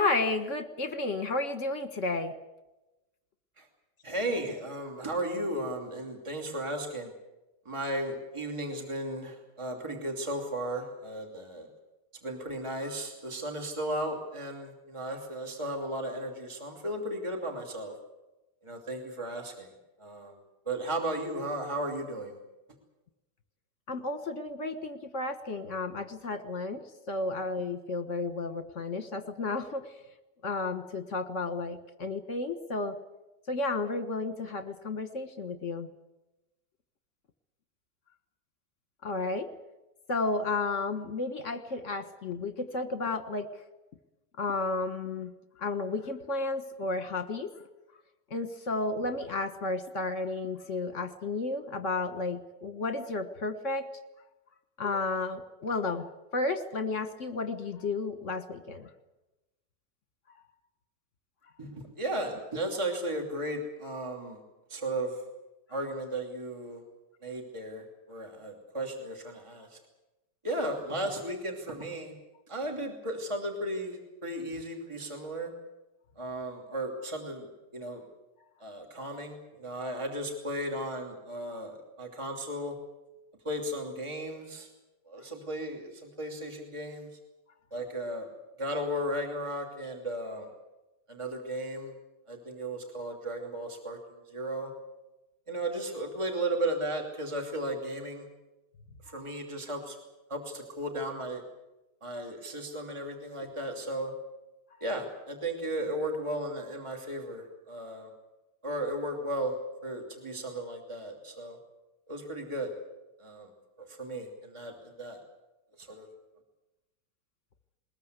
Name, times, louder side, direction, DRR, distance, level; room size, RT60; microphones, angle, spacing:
voice 1, 0.0-2.3 23.9-26.8 27.1-29.8 30.4-33.0 33.5-35.9 39.0-39.5 40.1-43.5 44.4-45.3 45.6-47.5 48.3-53.8 54.8-58.9, left 3 dB, 45° left, 9 dB, 1.7 m, -32 dB
voice 2, 4.0-7.1 7.6-11.7 12.2-17.9 18.6-19.7 20.0-20.4 20.7-22.4 61.6-64.4 64.7-65.2 65.7-66.8 67.2-69.8 70.4-72.1 72.5-75.5 76.2-78.0 78.6-82.8 83.4-84.7 85.1-87.1 87.7-88.3 88.6-90.5 91.1-91.9 92.3-94.7 95.5-98.3 99.0-100.0 100.3-101.4 102.0-104.1 104.8-108.1 108.6-109.6 109.8-111.6 112.1-112.7 113.2-113.5 113.8-115.2 115.8-116.1, right 1 dB, 15° right, 2 dB, 2.8 m, -35 dB
21.0 x 21.0 x 8.1 m, 1.0 s
omnidirectional pair, 1.9 m